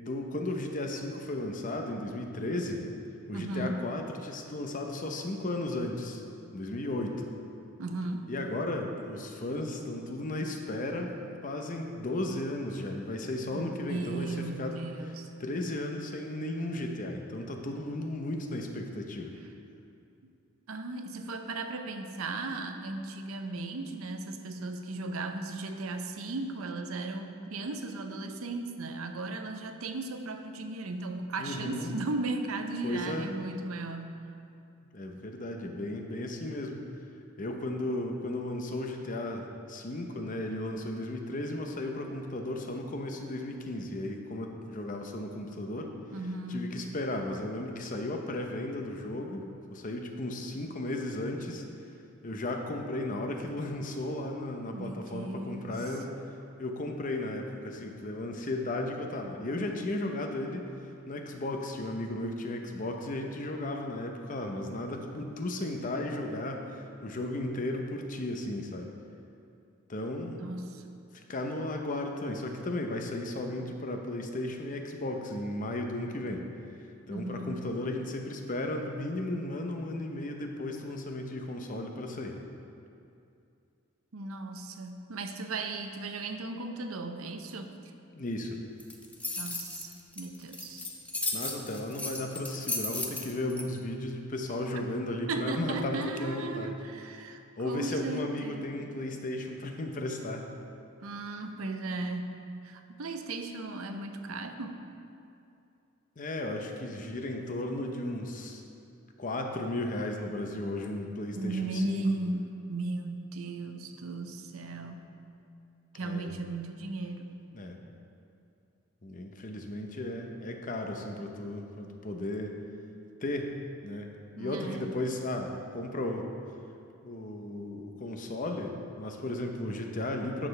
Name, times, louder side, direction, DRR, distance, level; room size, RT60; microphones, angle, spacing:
voice 1, 0.0-2.8 3.3-6.2 6.5-7.3 8.3-11.2 11.4-14.8 15.4-19.3 31.4-31.9 32.8-33.3 34.9-36.8 37.4-45.9 46.5-51.6 52.2-56.2 56.6-60.7 61.1-68.9 69.9-70.4 71.1-76.5 77.1-82.4 88.1-88.6 91.3-96.7 97.6-100.5 106.2-108.6 109.2-112.0 116.0-116.4 117.5-117.8 119.0-122.6 123.2-123.5 123.8-126.3 127.0-130.5, left 1 dB, 40° left, 3 dB, 0.7 m, -35 dB
voice 2, 3.3-3.9 7.8-8.3 13.5-15.3 20.2-20.3 20.7-34.2 46.1-46.8 54.7-55.8 70.4-70.8 77.1-77.6 84.1-87.7 89.4-90.9 94.7-94.8 95.3-98.7 101.0-104.8 111.3-115.1 115.9-117.4 124.4-124.9, right 2 dB, 85° right, 6 dB, 0.7 m, -36 dB
sound 1, 88.8-93.6, left 2 dB, 5° left, 0.6 m, -35 dB
11.0 x 6.7 x 3.3 m, 2.5 s
head